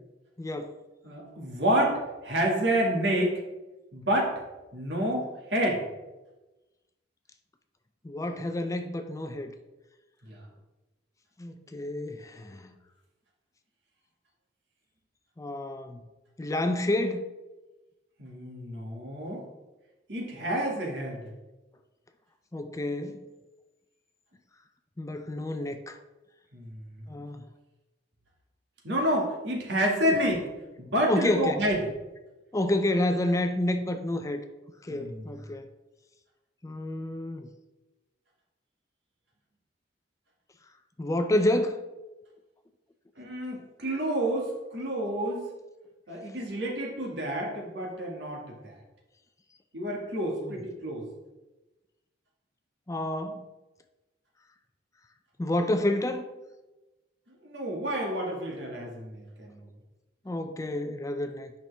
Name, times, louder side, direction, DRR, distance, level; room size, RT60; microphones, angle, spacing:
voice 1, 0.4-0.8 8.0-9.5 11.4-12.7 15.4-16.0 16.4-17.2 22.5-23.2 25.0-26.0 27.1-27.4 31.1-31.6 32.5-34.4 34.8-35.7 36.6-37.5 41.0-41.9 50.4-50.6 52.9-53.4 55.4-56.3 60.3-61.5, left 1 dB, 15° left, 8 dB, 0.4 m, -29 dB
voice 2, 1.0-3.4 3.9-4.3 4.7-5.8 10.3-10.4 18.2-19.4 20.1-21.3 26.5-26.8 28.8-30.4 30.8-31.8 34.9-35.3 43.2-45.5 46.1-48.7 49.7-51.1 57.4-59.6, right 1 dB, 70° right, -1 dB, 1.9 m, -29 dB
9.0 x 5.9 x 3.4 m, 1.1 s
head